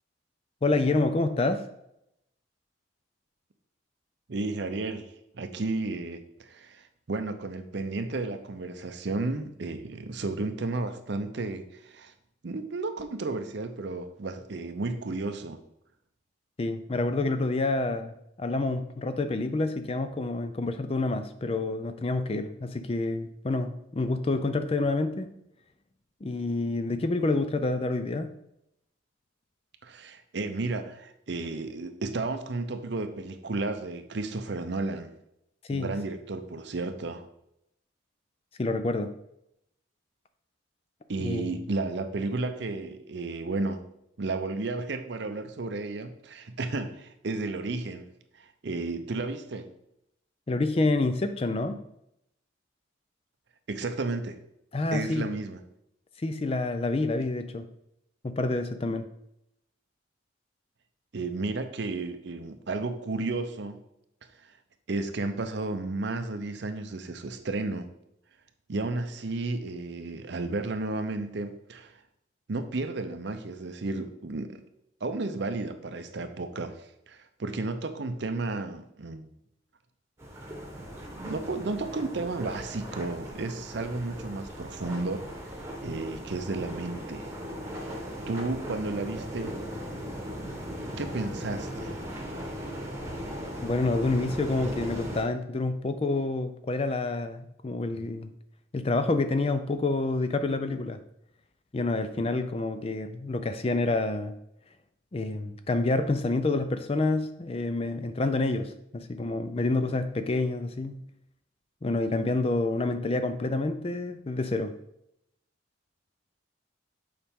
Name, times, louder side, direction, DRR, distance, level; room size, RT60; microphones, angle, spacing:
voice 1, 0.6-1.6 16.6-25.3 26.2-28.3 35.7-35.9 38.6-39.1 41.2-41.6 50.5-51.8 54.7-55.3 56.2-57.6 58.2-59.1 93.6-98.3 98.7-101.0 101.7-104.3 105.1-111.0 111.8-114.7, left 2 dB, 30° left, 9 dB, 0.4 m, -28 dB
voice 2, 4.3-5.1 5.4-12.1 12.4-15.6 29.8-35.1 35.7-37.3 41.1-43.8 44.2-48.1 48.3-49.7 53.7-54.4 54.9-55.6 61.1-63.8 64.4-64.5 64.9-67.9 68.7-72.0 72.5-74.6 75.0-79.3 81.2-87.3 87.7-88.0 88.3-89.6 91.0-92.0, right 3 dB, 55° right, 8 dB, 0.6 m, -33 dB
sound 1, 80.2-95.2, equal, 15° right, 1.1 m, -38 dB
7.0 x 5.1 x 3.6 m, 0.79 s
head